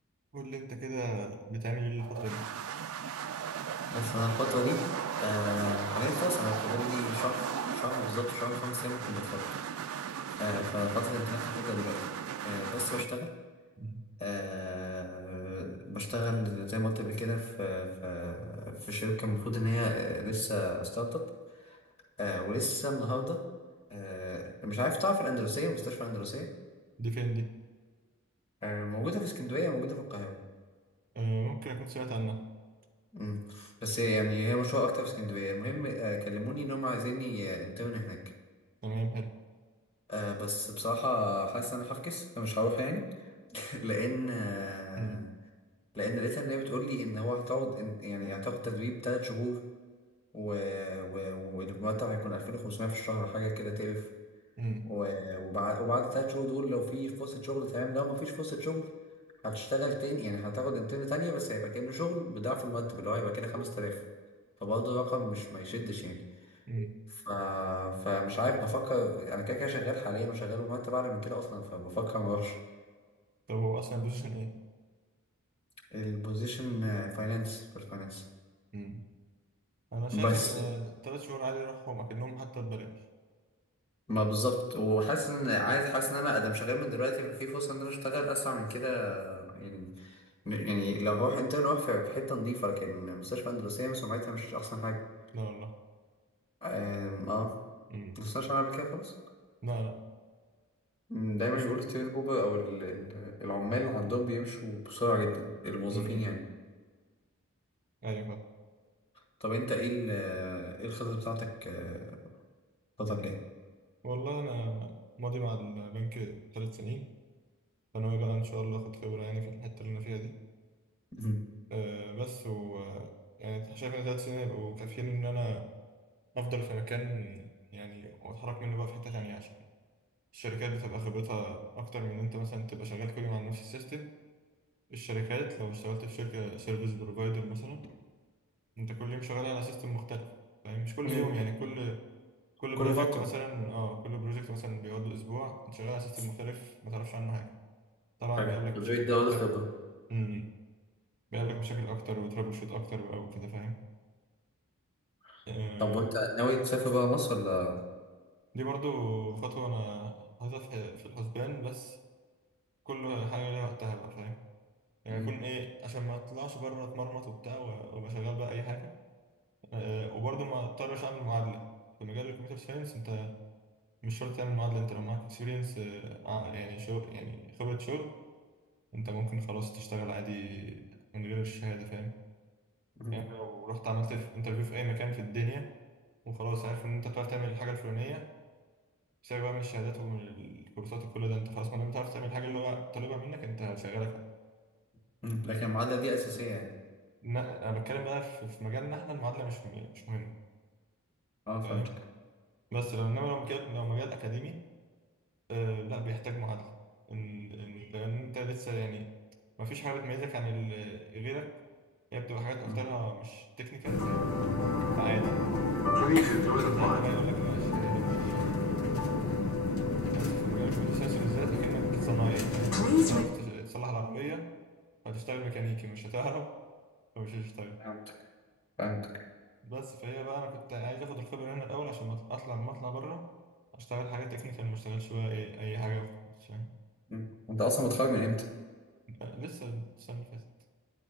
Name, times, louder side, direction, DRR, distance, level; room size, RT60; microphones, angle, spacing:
voice 1, 0.3-2.5 10.5-10.7 13.8-14.0 27.0-27.5 31.1-32.4 38.8-39.3 45.0-45.2 54.6-54.9 63.5-63.8 66.7-67.0 73.5-74.5 78.7-79.1 79.9-82.9 95.3-95.7 97.9-98.2 99.6-100.0 101.5-101.6 105.9-106.3 108.0-108.4 114.0-117.1 117.9-120.4 121.7-125.7 126.3-129.5 130.3-134.1 134.9-137.8 138.8-140.3 140.6-142.0 142.6-147.5 148.2-149.4 150.1-150.5 151.3-153.8 155.5-156.1 158.5-162.0 162.9-164.4 165.0-168.9 169.7-171.7 172.0-173.4 174.0-178.1 178.9-180.8 181.1-182.1 183.1-185.7 186.3-188.3 189.2-194.2 197.2-200.3 201.6-201.9 202.7-204.6 205.5-206.7 207.1-209.1 209.6-211.5 212.1-214.3 215.0-215.4 216.6-218.7 220.1-224.5 225.0-226.5 227.2-227.8 229.6-233.3 233.7-236.1 236.5-236.7 239.1-240.4, right 2 dB, 45° right, 3 dB, 0.7 m, -36 dB
sound 1, 2.0-13.1, right 8 dB, 70° right, 0.4 m, -36 dB
voice 2, 3.9-4.8 5.2-9.4 9.7-10.1 10.3-12.0 12.4-13.3 14.2-21.2 21.6-21.8 22.2-23.4 23.9-26.5 28.6-30.4 33.1-38.2 40.1-45.3 45.9-49.6 50.3-54.1 54.8-58.9 59.4-64.0 64.6-66.2 67.3-72.5 75.9-78.2 80.1-80.5 84.1-90.2 90.4-95.0 96.6-97.5 98.1-99.1 101.1-106.4 109.4-112.2 113.0-113.4 121.1-121.4 141.0-141.2 142.8-143.2 148.4-148.5 148.7-149.6 155.2-155.4 155.8-157.8 165.1-165.3 183.0-183.2 195.2-196.7 201.5-201.8 212.6-212.8 227.8-228.0 228.8-229.0 237.1-238.4, left 1 dB, 30° left, 0 dB, 1.5 m, -33 dB
sound 2, 213.8-223.2, left 3 dB, 80° left, 0.9 m, -29 dB
9.9 x 4.3 x 6.2 m, 1.5 s
head